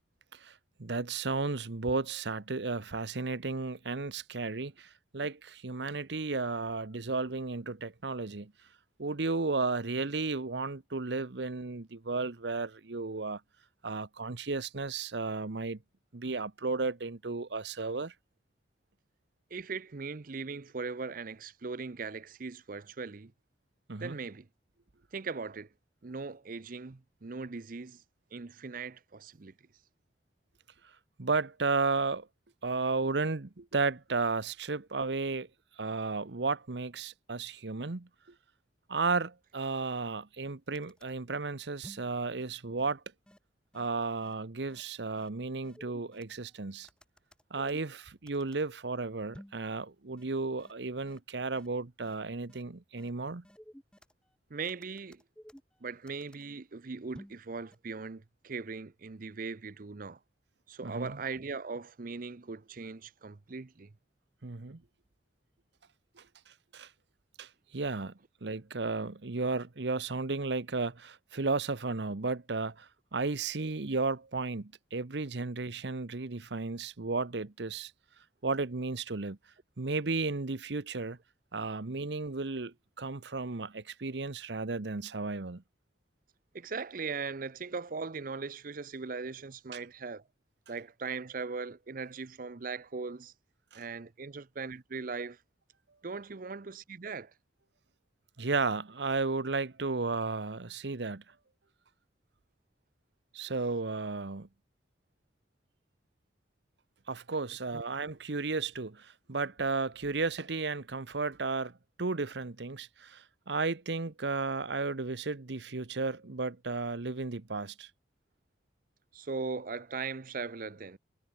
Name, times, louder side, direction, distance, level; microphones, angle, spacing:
voice 1, 0.3-8.5 9.0-13.4 13.8-15.8 16.1-18.1 23.9-24.2 31.2-32.3 32.6-35.5 35.8-38.1 38.9-43.0 43.7-46.9 47.5-53.4 60.8-61.2 64.4-64.8 66.2-66.9 67.4-68.1 68.4-77.9 78.4-79.4 79.8-81.2 81.5-85.6 89.7-89.8 93.7-93.8 98.4-101.2 103.3-104.5 107.1-117.9, right 3 dB, 70° right, 1.0 m, -34 dB
voice 2, 19.5-23.3 24.0-24.5 25.1-25.7 26.0-28.0 28.3-29.5 54.5-55.2 55.8-60.2 60.7-63.9 86.5-90.2 90.7-93.3 93.7-95.4 96.0-97.3 107.7-107.8 119.1-121.0, right 4 dB, 50° right, 0.7 m, -39 dB
sound 1, 40.4-40.5 40.7-41.1 41.8-42.1 42.4-42.5 42.8-42.9 43.3-43.4 43.7-43.9 44.2-44.3 44.7-44.8 45.2-45.3 45.6-46.3 46.8-48.0 48.3-48.6 49.3-49.6 50.2-50.3 50.6-50.7 51.1-51.2 51.5-51.7 52.0-52.1 52.5-52.6 53.0-53.1 53.4-54.1 54.6-55.8 56.1-56.4 57.1-57.4 57.7-57.8, equal, 5° left, 2.8 m, -53 dB
head